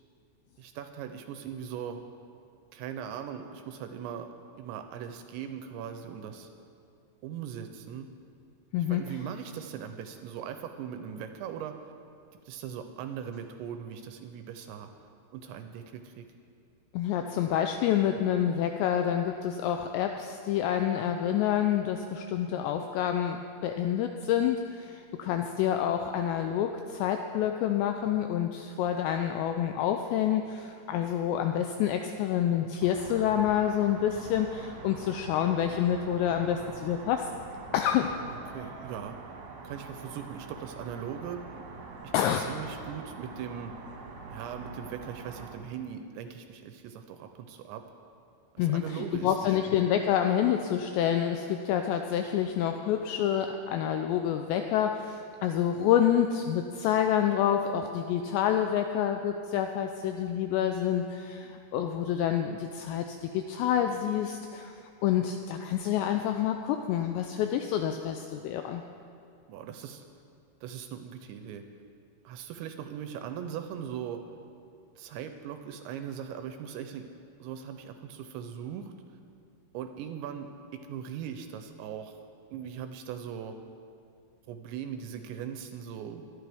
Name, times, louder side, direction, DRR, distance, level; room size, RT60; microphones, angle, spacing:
voice 1, 0.6-2.0 2.7-4.3 4.6-6.5 7.2-8.1 8.9-11.7 12.5-14.9 15.3-16.3 38.3-39.2 39.6-41.4 42.0-43.7 44.3-47.8 48.5-49.7 69.5-70.0 70.6-71.6 72.2-74.2 75.0-77.1 77.4-78.9 79.7-80.5 80.9-82.2 82.5-83.6 84.5-86.3, right 8 dB, 80° right, 7 dB, 2.7 m, -39 dB
voice 2, 16.9-37.3 37.7-38.2 42.1-42.5 48.6-64.7 65.0-68.8, left 10 dB, 85° left, 5 dB, 2.5 m, -28 dB
sound 1, 32.8-45.5, right 4 dB, 60° right, 2.3 m, -44 dB
23.0 x 11.0 x 3.5 m, 2.5 s
omnidirectional pair, 5.5 m